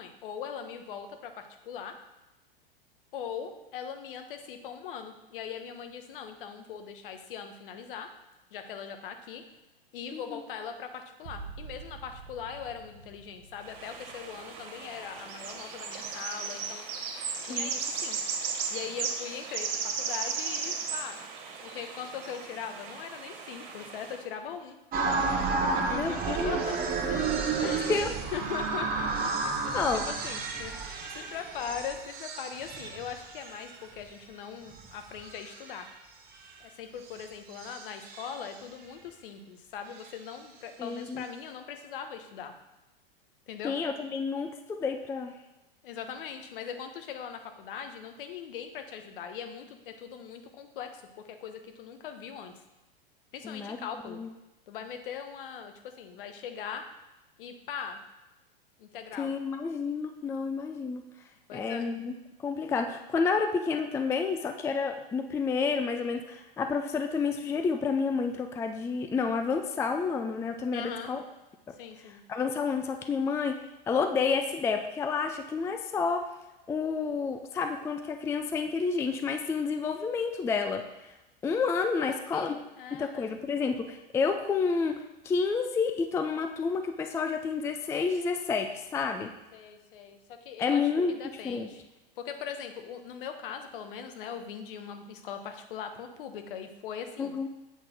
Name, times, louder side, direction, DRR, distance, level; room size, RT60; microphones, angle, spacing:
voice 1, 0.0-1.9 3.1-8.1 8.5-9.4 9.9-16.8 17.4-18.2 18.7-21.2 21.6-24.8 25.7-27.2 27.6-27.9 28.3-35.9 36.6-42.5 43.5-43.7 45.8-52.5 53.3-54.2 54.7-56.8 57.4-58.0 58.8-59.4 61.5-61.9 70.7-71.1 71.8-72.2 82.1-83.3 89.5-90.8 91.1-91.8 92.2-97.3, left 7 dB, 65° left, 6 dB, 1.2 m, -40 dB
sound 1, 11.2-16.7 17.1-17.8, right 4 dB, 65° right, 1.2 m, -49 dB
sound 2, 13.7-24.2, right 5 dB, 50° right, 1.8 m, -36 dB
sound 3, 24.9-34.1 34.7-35.9 37.2-37.3 37.5-38.5, right 4 dB, 30° right, 1.2 m, -32 dB
voice 2, 25.9-26.6 27.9-28.1 29.7-30.1 40.8-41.2 43.6-45.3 53.4-53.8 54.1-54.3 59.2-61.0 61.5-62.1 62.4-71.2 71.7-71.8 72.1-76.2 76.7-81.1 81.4-82.6 82.9-89.3 90.6-91.2 91.4-91.7 97.2-97.5, left 5 dB, 10° left, 7 dB, 0.4 m, -30 dB
7.8 x 4.1 x 6.7 m, 1.0 s
hypercardioid pair, 105°, 29 cm